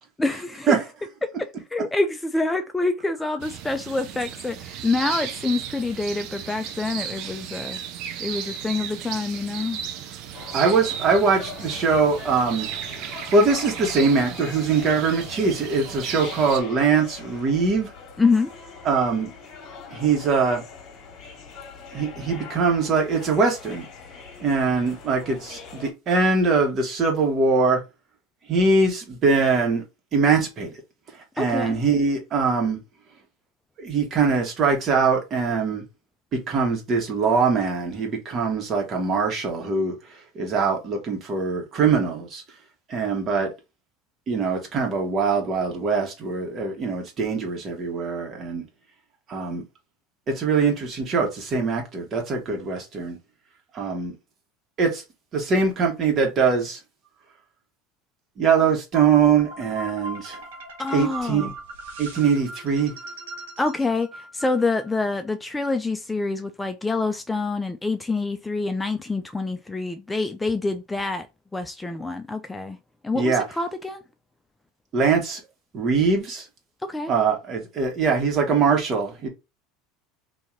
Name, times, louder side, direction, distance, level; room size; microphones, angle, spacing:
voice 1, 0.2-0.8 1.2-7.8 8.2-9.8 18.2-18.5 31.4-31.8 60.8-61.5 63.6-71.3 71.5-72.8 73.0-74.0 76.8-77.1, left 3 dB, 10° left, 0.4 m, -26 dB
sound 1, 3.4-16.6, right 9 dB, 60° right, 0.7 m, -35 dB
sound 2, 10.3-25.9, left 5 dB, 50° left, 1.3 m, -42 dB
voice 2, 10.5-12.7 13.3-17.9 18.8-19.3 19.9-20.6 21.9-23.9 24.4-27.8 28.5-29.8 30.1-30.7 31.4-32.8 33.8-35.8 36.3-42.4 42.9-43.5 44.3-48.6 49.3-49.6 50.3-53.2 53.7-54.1 54.8-55.0 55.3-56.8 58.4-60.4 60.9-61.5 62.0-62.9 73.1-73.4 74.9-75.4 75.7-76.4 77.1-79.3, right 4 dB, 40° right, 1.4 m, -22 dB
sound 3, 58.9-65.0, right 2 dB, 85° right, 1.0 m, -39 dB
2.9 x 2.7 x 3.8 m
supercardioid pair, 105°, 0 cm